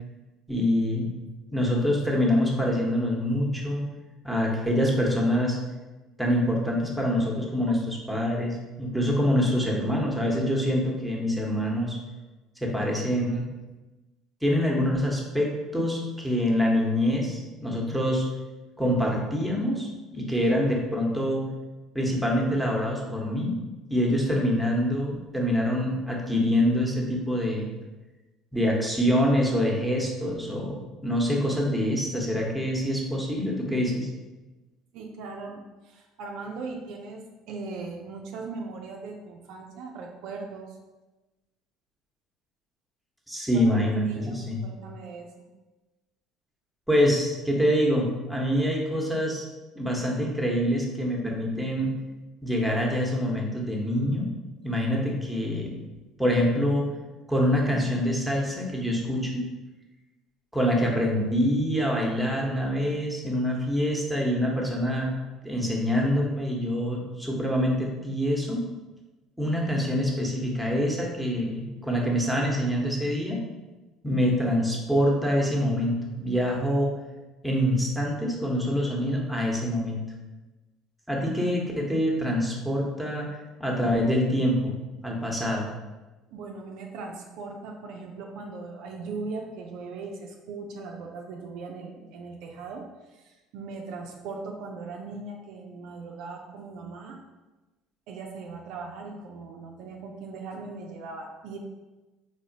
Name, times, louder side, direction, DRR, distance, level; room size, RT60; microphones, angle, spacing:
voice 1, 0.5-1.1 1.5-3.9 4.2-5.6 6.2-12.0 12.6-13.5 14.4-18.2 18.8-19.9 20.1-21.4 21.9-23.5 23.9-27.7 28.5-34.1 43.3-44.6 46.9-49.4 49.7-51.9 52.4-54.3 54.6-55.7 56.2-56.9 57.3-59.4 60.5-65.1 65.4-68.7 69.4-73.4 74.0-76.9 77.4-80.0 81.1-83.3 83.6-84.7 85.0-85.7, equal, ahead, -2 dB, 1.0 m, -25 dB
voice 2, 34.9-35.6 35.8-37.2 37.5-40.7 43.7-45.3 86.3-92.8 93.1-97.2 98.1-101.6, right 4 dB, 65° right, 1 dB, 0.4 m, -39 dB
4.0 x 2.9 x 2.7 m, 1.1 s
hypercardioid pair, 60°, 0 cm